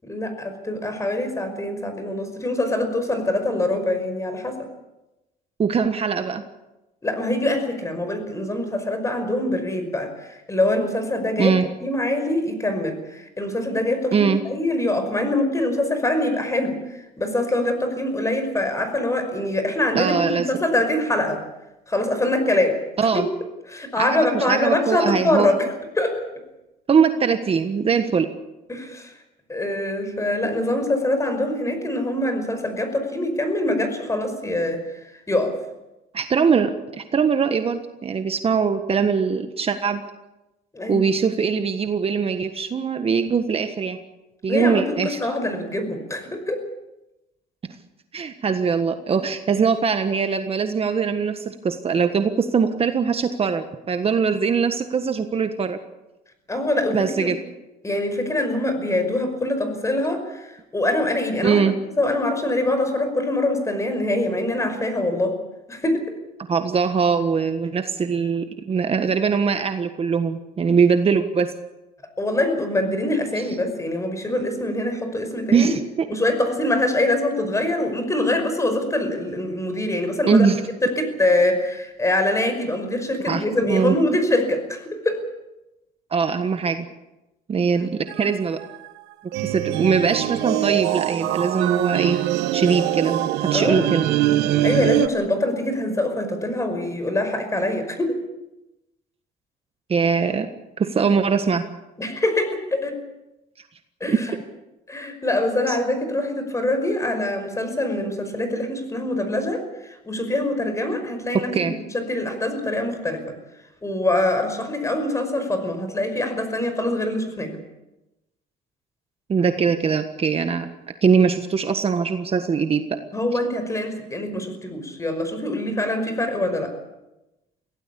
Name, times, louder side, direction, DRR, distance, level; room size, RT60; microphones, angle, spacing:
voice 1, 0.0-4.7 7.0-11.5 11.8-21.4 21.9-22.8 23.1-23.2 23.7-25.7 26.0-26.2 28.7-29.1 29.5-35.5 40.7-41.0 44.5-46.6 56.5-57.3 57.8-61.6 62.0-65.4 65.7-66.1 72.2-75.7 76.1-80.5 80.8-85.2 93.5-93.9 94.6-98.2 102.0-103.0 104.0-104.4 104.9-113.2 113.8-117.6 123.1-126.7, left 1 dB, 15° left, 7 dB, 5.4 m, -24 dB
voice 2, 5.6-6.4 11.4-11.7 14.1-14.4 19.9-20.5 23.0-23.3 24.0-25.5 26.9-28.3 36.1-40.0 40.9-44.0 44.4-45.2 48.1-55.8 56.9-57.4 61.4-61.7 66.5-71.5 75.5-76.1 80.3-80.6 83.3-84.0 86.1-86.9 87.5-88.6 89.4-92.2 92.5-94.1 99.9-100.5 100.8-101.7 104.1-104.2 105.7-105.8 111.5-111.7 119.3-120.7 121.0-122.8, right 6 dB, 35° right, 8 dB, 1.5 m, -21 dB
sound 1, 88.1-88.3 88.6-88.9 89.3-95.1, right 14 dB, 90° right, 1.2 m, -23 dB
23.0 x 17.0 x 8.5 m, 0.97 s
cardioid pair, 110°, 17 cm